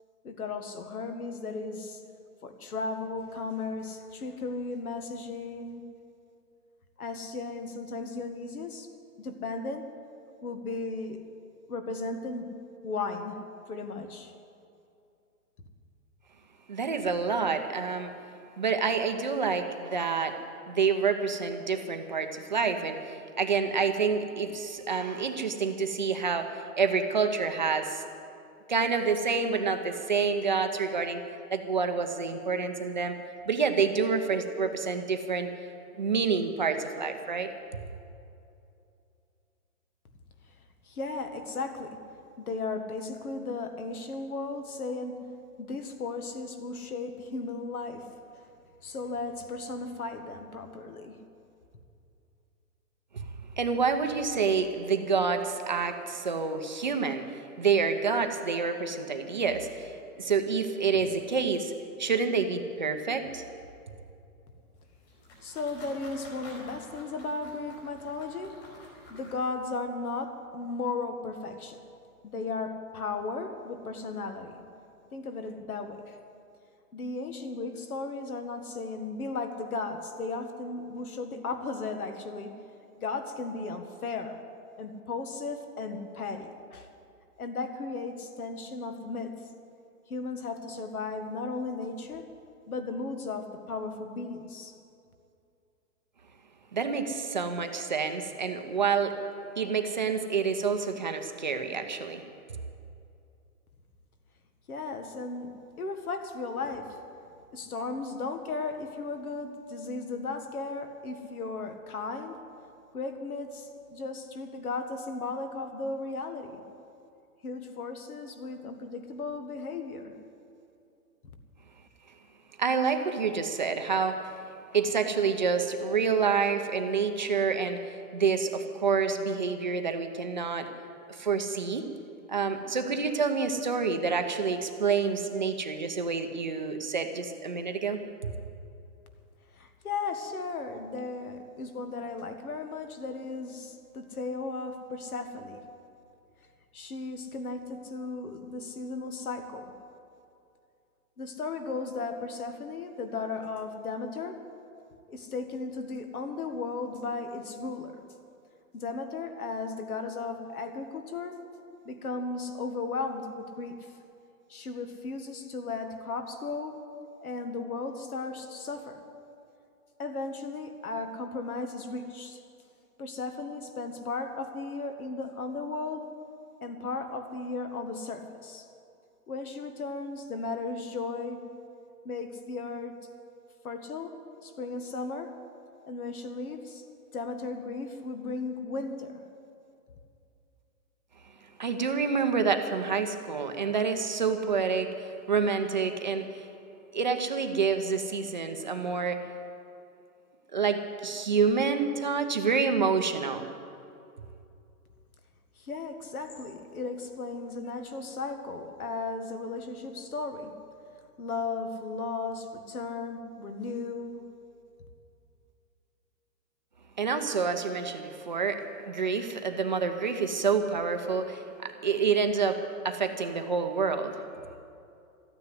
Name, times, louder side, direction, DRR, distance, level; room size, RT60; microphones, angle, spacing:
voice 1, 0.2-2.0 2.4-5.8 7.0-8.9 9.2-9.9 10.4-11.2 11.7-12.5 12.8-13.4 13.7-14.3 40.9-42.0 42.4-45.2 45.6-48.1 48.8-51.2 65.4-68.5 69.1-71.8 72.2-74.6 75.1-76.2 76.9-82.5 83.0-84.4 84.8-86.9 87.4-89.4 90.1-92.2 92.7-94.7 104.7-105.5 105.8-107.0 107.5-112.4 112.9-116.6 117.4-120.2 139.5-145.6 146.7-149.7 151.2-154.4 155.1-158.0 158.7-161.4 161.9-163.8 164.5-166.8 167.2-169.0 170.0-172.4 173.0-176.1 176.6-178.7 179.3-181.4 182.1-182.9 183.6-184.2 184.4-185.3 185.8-186.8 187.1-189.2 205.6-210.5 211.2-214.2, left 3 dB, 70° left, 7 dB, 1.8 m, -35 dB
voice 2, 16.7-18.1 18.6-20.4 20.7-28.0 28.7-31.2 31.5-33.1 33.5-35.5 36.0-37.5 53.1-53.2 53.6-61.7 62.0-63.4 96.7-99.2 99.6-102.2 122.6-124.3 124.7-130.7 131.1-131.9 132.3-138.3 191.6-196.5 196.9-199.3 200.5-203.5 217.0-224.2, right 5 dB, 30° right, 6 dB, 0.6 m, -28 dB
sound 1, 64.8-69.7, left 1 dB, 45° left, 4.8 m, -50 dB
13.5 x 9.7 x 9.5 m, 2.6 s
hypercardioid pair, 175°, 45 cm